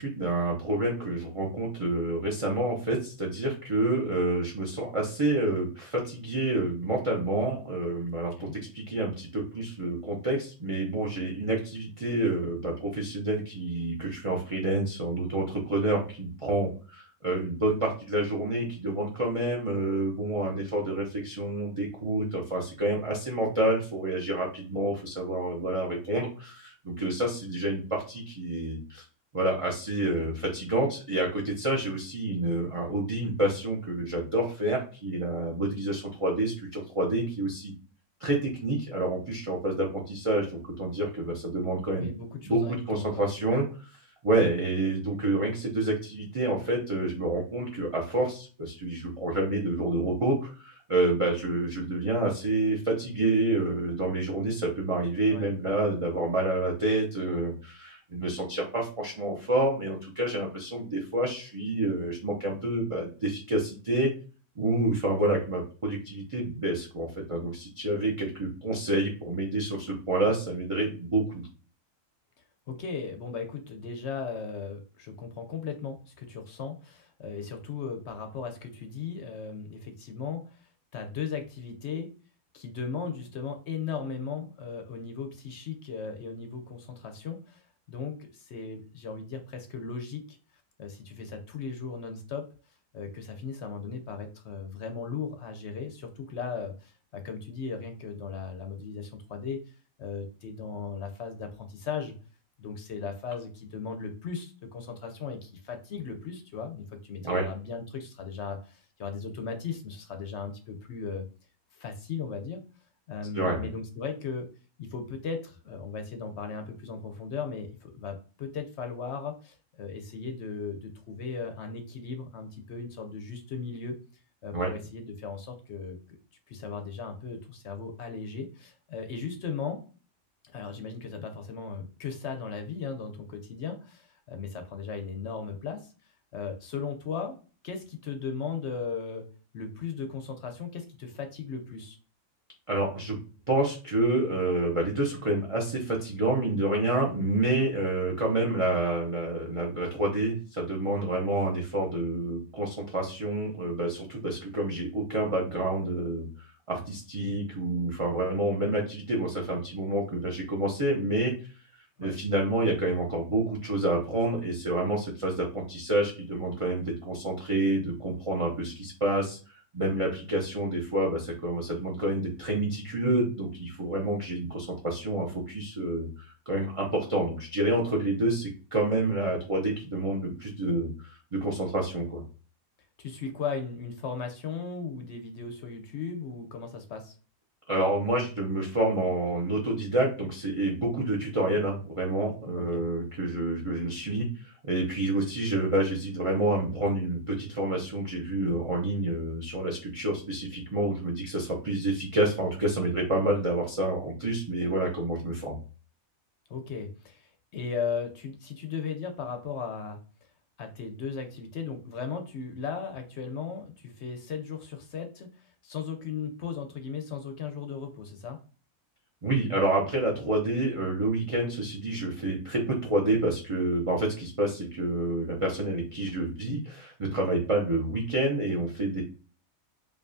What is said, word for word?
discute d'un problème que je rencontre, heu, récemment en fait. C'est-à-dire que, heu, je me sens assez, heu, fatigué, heu, mentalement. Heu, bah, alors pour t'expliquer un petit peu plus le contexte, mais bon, j'ai une activité, heu, bah, professionnelle qui que je fais en freelance, en auto-entrepreneur qui me prend, heu, une bonne partie de la journée, qui demande quand même, heu, bon, un effort de réflexion, d'écoute, enfin, c'est quand même assez mental. Il faut réagir rapidement, il faut savoir, heu, voilà, répondre. Donc, heu, ça, c'est déjà une partie qui est voilà, assez, heu, fatigante et à côté de ça, j'ai aussi une, un hobby, une passion que j'adore faire qui est la modélisation trois D, sculpture trois D qui est aussi très technique. Alors en plus, je suis en phase d'apprentissage, donc autant dire que, bah, ça demande quand Oui, même beaucoup de choses en beaucoup de même temps, ouais. concentration. Ouais et donc, heu, rien que ces deux activités, en fait, heu, je me rends compte qu'à force, parce que je ne prends jamais de jour de repos, heu, bah, je je deviens assez fatigué, heu, dans mes journées, ça peut m'arriver Ouais. même là d'avoir mal à la tête, heu, de me sentir pas franchement en forme et en tout cas, j'ai l'impression que des fois je suis, heu, je manque un peu, bah, d'efficacité ou enfin voilà, que ma productivité baisse quoi, en fait, hein. Donc si tu avais quelques conseils pour m'aider sur ce point-là, ça m'aiderait beaucoup. OK, bon, bah, écoute, déjà, heu, je comprends complètement ce que tu ressens, heu et surtout, heu, par rapport à ce que tu dis, hem, effectivement, tu as deux activités qui demandent justement énormément, heu, au niveau psychique, heu et au niveau concentration. Donc c'est, j'ai envie de dire, presque logique, heu, si tu fais ça tous les jours non-stop, heu, que ça finisse à un moment donné par être, heu, vraiment lourd à gérer. Surtout que là, heu, bah, comme tu dis, rien que dans la la modélisation trois D, heu, tu es dans la phase d'apprentissage, donc c'est la phase qui demande le plus de concentration et qui fatigue le plus, tu vois? Une fois que tu Ouais, maîtriseras bien le truc, ce sera déjà, il y aura des automatismes, ce sera déjà un petit peu plus, heu, facile, on va dire. c'est Hem, vrai. Mais donc c'est vrai qu'il faut peut-être, heu, on va essayer d'en parler un peu plus en profondeur, mais il faut va peut-être falloir, heu, essayer de de trouver, heu, un équilibre, un petit peu, une sorte de juste milieu, heu, pour Ouais. essayer de faire en sorte que que tu puisses avoir déjà un peu ton cerveau allégé. Heu et justement, alors j'imagine que tu as pas forcément, heu, que ça dans la vie, hein, dans ton quotidien, heu, mais ça prend déjà une énorme place. Heu, selon toi, qu'est-ce qui te demande, heu, le plus de concentration? Qu'est-ce qui te fatigue le plus? Alors, je pense que, heu, bah, les deux sont quand même assez fatigants, mine de rien, mais heu, quand même la la la la trois D, ça demande vraiment un effort de concentration, heu, bah, surtout parce que comme j'ai aucun background, heu, artistique ou enfin vraiment même activité, bon ça fait un petit moment que là j'ai commencé, mais Heu, Ouais, finalement, il y a quand même encore beaucoup de choses à apprendre et c'est vraiment cette phase d'apprentissage qui demande quand même d'être concentré, de comprendre un peu ce qui se passe. Même l'application, des fois, bah, ça commence ça demande quand même d'être très méticuleux, donc il faut vraiment que j'ai une concentration, un focus, heu, quand même important. Donc je dirais entre les deux, c'est quand même la trois D qui demande le plus de de concentration, quoi. tu suis quoi? Une une formation ou des vidéos sur YouTube ou comment ça se passe? Alors moi, je me forme en autodidacte, donc c'est et beaucoup de tutoriels, hein, vraiment, OK. heu, que je que je suis et puis aussi je là, j'hésite vraiment à me prendre une petite formation que j'ai vue, heu, en ligne, heu, sur la sculpture spécifiquement, où je me dis que ça sera plus efficace. Enfin, en tout cas, ça m'aiderait pas mal d'avoir ça en plus, mais voilà comment je me forme. OK. Et heu, tu si tu devais dire par rapport à à tes deux activités, donc vraiment tu là, actuellement, tu fais sept jours sur sept, sans aucune «pause» entre guillemets, sans aucun jour de repos, c'est ça? Oui, alors après la trois D, heu, le week-end, ceci dit, je fais très peu de trois D parce que, bah, en fait, ce qui se passe, c'est que la personne avec qui je vis ne travaille pas le week-end et on fait des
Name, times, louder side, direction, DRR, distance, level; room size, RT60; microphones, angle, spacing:
voice 1, 0.0-29.0 29.3-37.7 38.2-42.1 42.4-44.0 44.2-64.1 64.6-71.4 107.2-107.4 113.3-113.7 124.5-124.7 142.7-143.2 143.5-156.3 156.7-161.3 162.0-169.4 169.7-176.1 176.5-182.2 187.7-205.6 219.2-229.0, right 2 dB, 35° right, 0 dB, 0.5 m, -28 dB
voice 2, 42.0-43.2 55.3-55.5 72.7-82.1 82.5-90.4 90.8-92.5 92.9-99.6 100.0-102.2 102.6-111.2 111.7-112.6 113.1-114.5 114.8-124.0 124.4-126.2 126.5-129.8 130.5-135.9 136.3-137.4 137.6-139.3 139.5-142.0 162.0-162.2 183.0-187.2 192.6-192.8 206.5-210.0 210.6-218.4, left 5 dB, 65° left, 6 dB, 0.8 m, -37 dB
4.9 x 2.3 x 2.6 m, 0.36 s
omnidirectional pair, 1.5 m